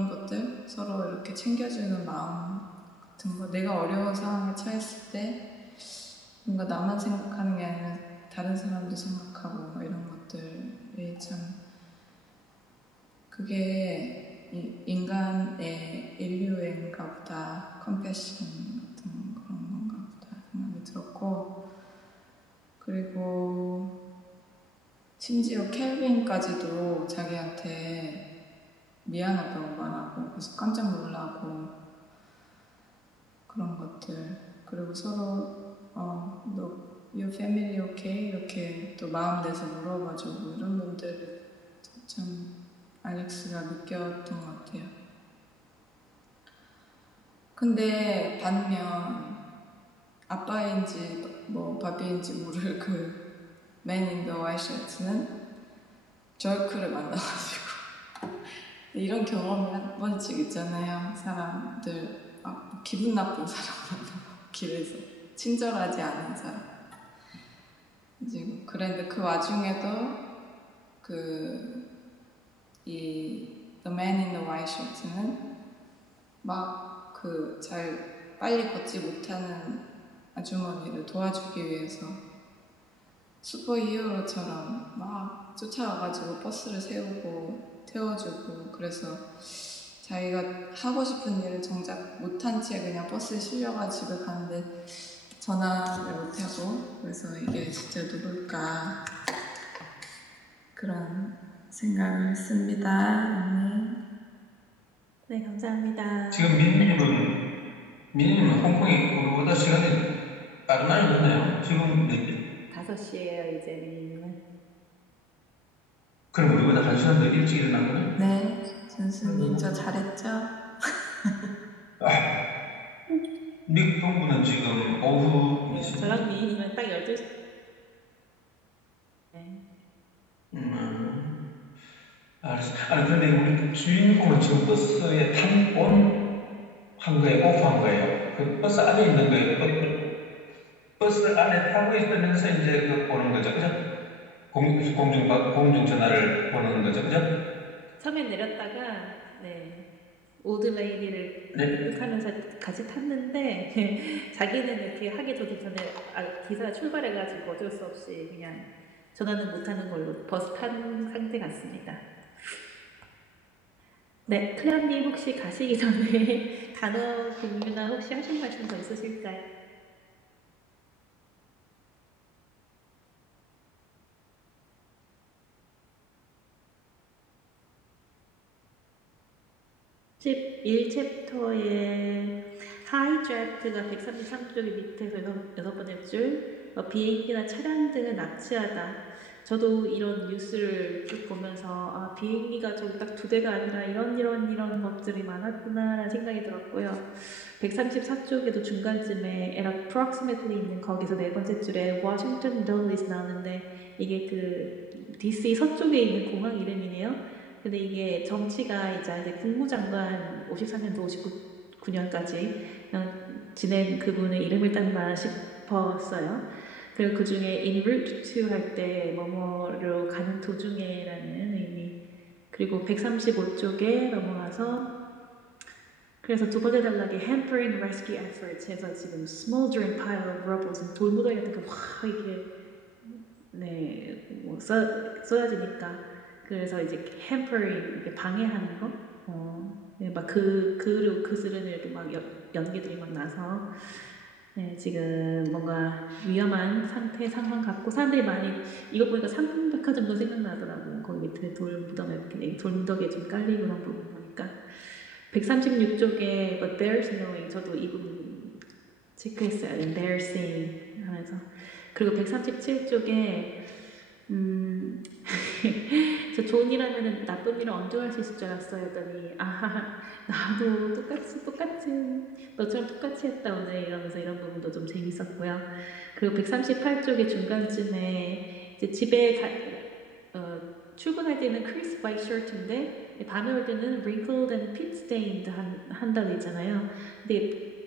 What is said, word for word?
것들 서로 이렇게 챙겨주는 마음 같은 거, 내가 어려운 상황에 처했을 때 뭔가 나만 생각하는 게 아니라 다른 사람도 생각하고 뭐 이런 것들이 참, 그게 인간의 인류애인가 보다, 컴패션 같은 그런 건가 보다 생각이 들었고, 그리고 심지어 켈빈까지도 자기한테 미안하다고 말하고 그래서 깜짝 놀라고 그런 것들, 그리고 서로 어, 너 your family okay? 이렇게 또 마음 내서 물어봐주고 이런 분들을 참 알렉스가 느꼈던 것 같아요. 근데 반면 아빠인지 뭐 바비인지 모를 그 맨 인 더 와이셔츠는 절크를 만나가지고 이런 경험이 한 번씩 있잖아요. 사람들 아, 기분 나쁜 사람 만나고 길에서 친절하지 않은 사람. 그런데 그 와중에도 그 이 The Man in the White Shirt는 막 그 잘 빨리 걷지 못하는 아주머니를 도와주기 위해서 슈퍼히어로처럼 막 쫓아와가지고 버스를 세우고 태워주고, 그래서 자기가 하고 싶은 일을 정작 못한 채 그냥 버스에 실려가 집에 가는데 전화를 못하고, 그래서 이게 진짜 누굴까 그런 생각을 했습니다. 네, 감사합니다. 지금 민희님은 민희님은 홍콩에 오다 시간이 빠르나요, 그렇나요? 지금 몇 시? 다섯 시예요 이제. 민희님은 그럼 우리보다 한 시간 더 일찍 일어난 거네? 네, 준수님 저 잘했죠? 믹 동부는 지금 오후 네, 저랑 미인이면 딱 열두 시. 네. 음, 알았어. 아니 근데 우리 주인공은 지금 버스에 탄, 온 한 거예요? 오프 한 거예요? 그 버스 안에 있는 거예요? 버스 안에 타고 있으면서 이제 그 보는 거죠, 그죠? 공, 공중, 공중 전화를 보는 거죠, 그죠? 처음에 내렸다가 네. 오드레이디를 획득하면서 네. 같이 탔는데 자기는 이렇게 하기 전에 아, 기사가 출발해가지고 어쩔 수 없이 그냥 전화는 못하는 걸로 버스 탄 상태 같습니다. 네, 클레어님 혹시 가시기 전에 단어 공유나 혹시 하실 말씀 더 있으실까요? 십일 챕터에 하이드래프트가 백삼십삼 쪽 밑에서 여섯 번째 줄 어, 비행기나 차량 등을 납치하다. 저도 이런 뉴스를 쭉 보면서 아, 비행기가 저기 딱 두 대가 아니라 이런 이런 이런 것들이 많았구나 라는 생각이 들었고요. 백삼십사 쪽에도 중간쯤에 at approximately 있는 거기서 네 번째 줄에 Washington Dulles 나오는데 이게 그 디씨 서쪽에 있는 공항 이름이네요. 근데 이게 정치가 이제 국무장관 오십삼 년도 오십구 년까지 지낸 그분의 이름을 땄나 싶었어요. 그리고 그 중에 in route to 할 때 뭐뭐로 가는 도중에 라는 의미. 그리고 백삼십오 쪽에 넘어가서 그래서 두 번째 단락에 hampering rescue efforts 해서 지금 smoldering pile of rubble 돌무더기 같은 거 막 이게 네 뭐 써, 쏟아지니까 그래서 이제 hampering 방해하는 거, 어, 네, 막 그 그 그스는 이렇게 막 연, 연기들이 막 나서 네, 지금 뭔가 위험한 상태 상황 같고 사람들이 많이 이거 보니까 삼백화점도 생각나더라고요. 거기 밑에 돌무더기 이렇게 돌무더기에 좀 깔리고 그런 부분 보니까 백삼십육 쪽에 but they're knowing 저도 이 부분 체크했어요. they're seeing 하면서 그리고 백삼십칠 쪽에 음. 저 좋은 일 하면은 나쁜 일을 언제할 수 있을 줄 알았어요. 했더니 아 나도 똑같이 똑같이 너처럼 똑같이 했다 오늘 이러면서 이런 부분도 좀 재밌었고요. 그리고 백삼십팔 쪽의 중간쯤에 이제 집에 가, 어, 출근할 때는 크리스 화이트 셔츠인데 밤에 올 때는 wrinkled and pit stained 한, 한다고 있잖아요. 근데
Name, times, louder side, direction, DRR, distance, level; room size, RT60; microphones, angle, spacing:
voice 1, 0.0-2.6 3.2-5.4 5.7-6.2 6.4-8.0 8.3-11.5 13.3-14.1 14.5-20.0 20.3-22.1 22.9-23.9 25.2-28.2 29.1-31.7 33.5-34.4 34.7-35.5 35.9-36.7 37.1-41.3 42.1-42.5 43.0-44.9 47.6-49.4 50.3-51.2 51.5-53.2 53.8-55.3 56.4-57.8 58.2-62.1 62.4-62.6 62.8-65.0 65.4-66.7 67.2-67.6 68.2-70.2 71.0-71.9 72.9-73.5 73.8-75.4 76.4-76.7 77.1-78.0 78.4-79.8 80.4-82.2 83.4-85.3 85.6-87.6 87.9-100.2 100.8-101.3 101.7-104.0 118.2-121.5, equal, ahead, -2 dB, 1.2 m, -32 dB
voice 2, 105.3-106.5 112.7-114.3 123.1-123.2 125.7-127.2 129.3-129.6 148.0-149.8 150.4-151.3 152.0-152.3 152.6-158.6 159.2-162.0 162.4-162.8 164.3-169.4 180.2-180.4 180.6-186.4 186.8-211.2 211.8-215.3 215.7-221.9 222.5-224.9 225.7-225.8 226.2-232.4 233.0-233.2 233.5-236.2 236.5-238.9 239.3-242.2 242.5-244.3 244.6-258.5 259.2-265.0 265.2-271.2 271.5-279.8 280.3-280.6 281.0-282.9 283.3-287.5, right 5 dB, 35° right, 2 dB, 1.1 m, -30 dB
voice 3, 106.3-107.4 108.1-110.0 110.7-112.3 116.3-118.1 119.2-119.6 122.0-122.4 123.7-126.2 130.5-131.3 131.8-131.9 132.4-136.1 137.0-139.9 141.0-143.7 144.5-147.3 151.5-151.7, left 3 dB, 75° left, -1 dB, 3.3 m, -22 dB
18.0 x 16.0 x 2.3 m, 2.1 s
cardioid pair, 165°, 7 cm